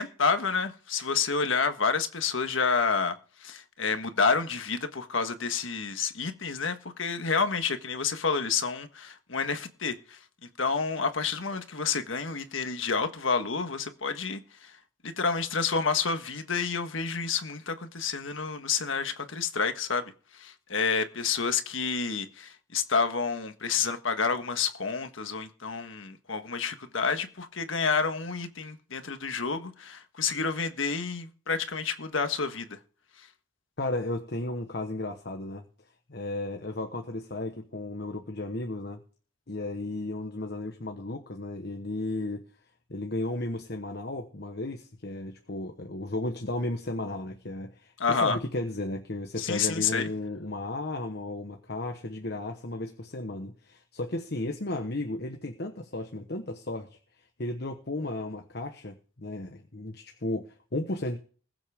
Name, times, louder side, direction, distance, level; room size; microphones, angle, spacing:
voice 1, 0.0-3.1 3.4-10.2 10.6-14.7 15.0-32.7 33.2-33.3 48.0-48.4 49.4-50.1, left 5 dB, 80° left, 1.5 m, -29 dB
voice 2, 33.8-35.6 36.1-39.0 39.5-42.4 42.9-57.0 57.4-61.2, left 2 dB, 55° left, 1.2 m, -34 dB
21.0 x 7.8 x 3.7 m
head